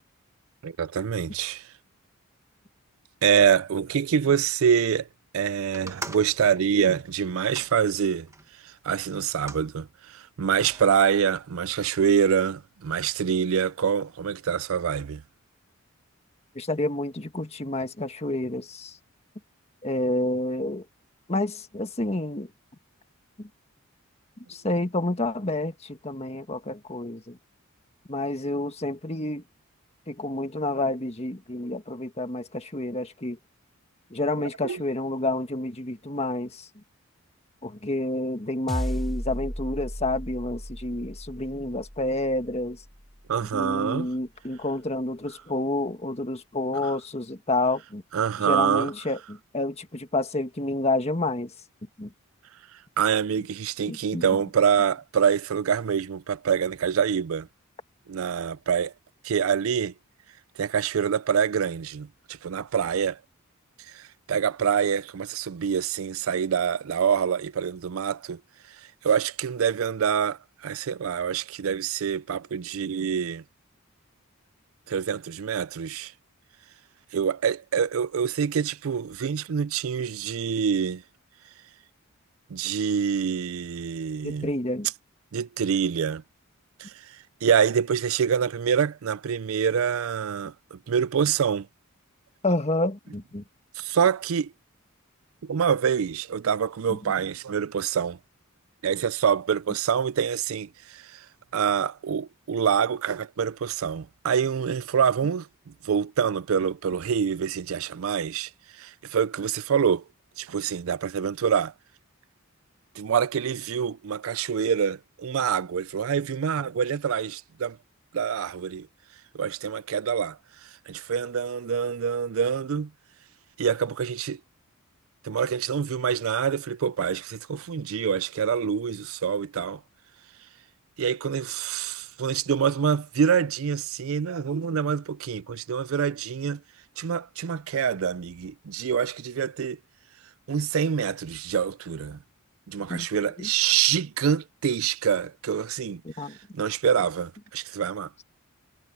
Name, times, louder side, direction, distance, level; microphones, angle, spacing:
voice 1, 0.6-1.7 3.2-5.1 5.3-8.3 8.8-15.2 34.6-34.8 43.3-44.1 48.1-48.9 53.0-57.5 58.1-58.9 59.2-59.9 60.6-62.1 62.4-63.2 63.9-68.4 69.0-73.4 74.9-76.1 77.1-81.0 82.5-84.5 85.3-86.2 86.8-86.9 87.4-91.7 93.8-94.5 95.4-98.2 98.8-101.2 101.5-105.5 105.8-108.5 108.8-110.0 110.4-111.7 113.0-117.8 118.1-118.9 119.3-120.4 120.9-122.9 123.6-124.4 125.2-129.8 131.0-136.6 137.0-139.8 140.5-142.2 142.7-146.0 146.5-148.1, right 7 dB, 75° right, 0.4 m, -25 dB
sound 1, 5.7-8.5 9.1-9.7 10.5-11.1, right 3 dB, 15° right, 1.5 m, -42 dB
voice 2, 16.5-19.0 19.8-20.8 21.3-22.5 23.4-23.5 24.5-27.4 28.1-29.4 30.1-33.4 34.1-36.7 37.6-42.8 43.5-48.0 48.4-51.5 52.0-52.1 53.9-54.2 84.2-84.9 92.4-93.4 96.9-97.0 142.9-143.1 143.4-143.5 146.0-146.4, left 2 dB, 30° left, 1.7 m, -29 dB
sound 2, 38.7-43.3, equal, ahead, 4.0 m, -35 dB
head